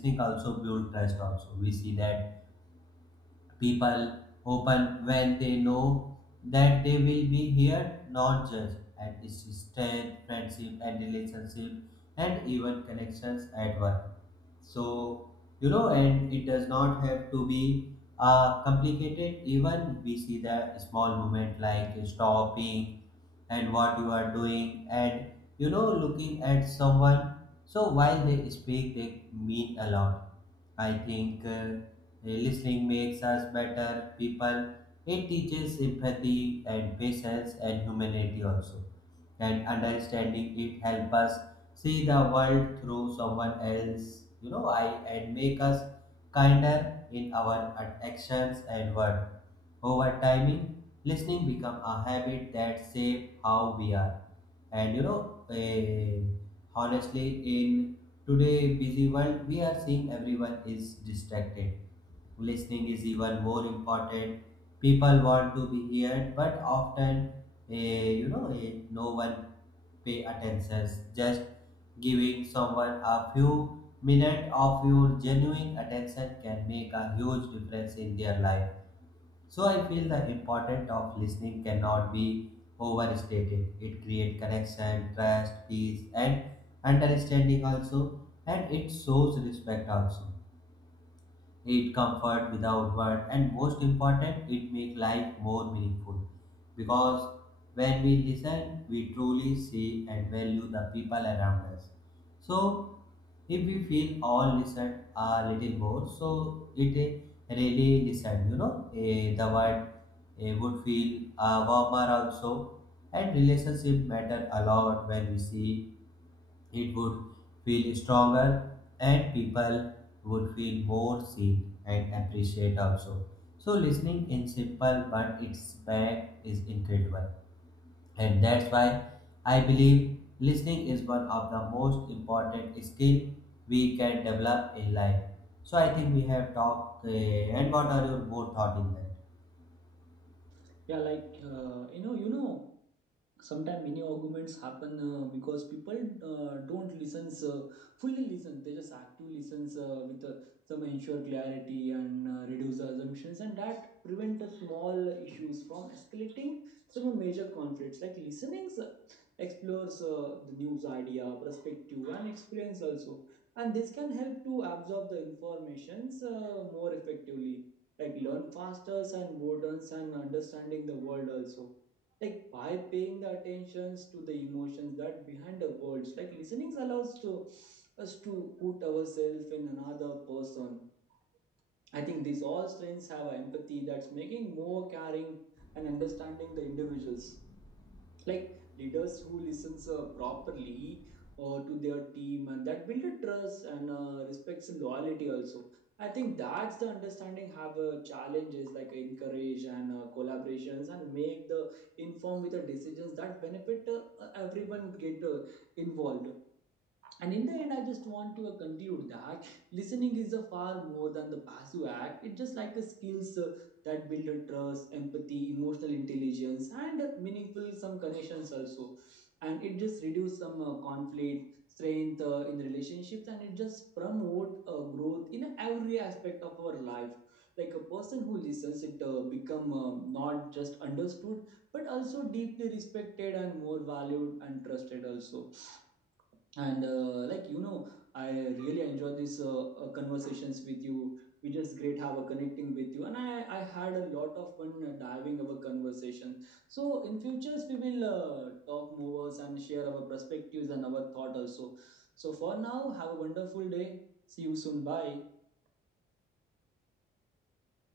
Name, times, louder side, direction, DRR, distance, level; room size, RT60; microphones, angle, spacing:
voice 1, 0.0-2.2 3.6-4.2 4.4-6.0 6.4-11.7 12.2-14.0 14.7-15.2 15.6-17.8 18.2-22.9 23.5-25.3 25.6-27.3 27.7-30.2 30.8-31.8 32.2-34.7 35.1-38.8 39.4-41.4 41.8-45.8 46.3-49.2 49.8-50.7 51.0-54.1 54.7-56.4 56.7-57.9 58.3-61.7 62.4-64.3 64.8-67.3 67.7-69.4 70.1-71.5 72.0-73.7 74.0-78.7 79.5-82.4 82.8-86.4 86.8-88.1 88.5-90.3 91.6-96.2 96.8-97.3 97.8-101.8 102.5-102.9 103.5-107.2 107.5-109.8 110.4-112.7 113.1-115.8 116.7-117.2 117.7-118.7 119.0-119.9 120.2-123.2 123.7-127.3 128.2-129.1 129.4-130.1 130.4-133.3 133.7-135.2 135.7-139.1, left 2 dB, 20° left, 3 dB, 0.4 m, -29 dB
voice 2, 140.9-142.7 143.4-150.3 150.7-153.8 154.0-156.5 156.9-163.2 163.6-167.6 168.0-171.7 172.2-180.8 181.9-185.3 185.8-187.3 188.3-188.4 188.8-191.0 191.4-195.6 196.0-206.3 207.0-221.4 221.8-231.4 231.7-235.8 236.5-241.1 241.4-254.0 254.4-255.2, right 5 dB, 75° right, 5 dB, 0.4 m, -37 dB
2.1 x 2.0 x 2.9 m, 0.68 s
cardioid pair, 90°, 20 cm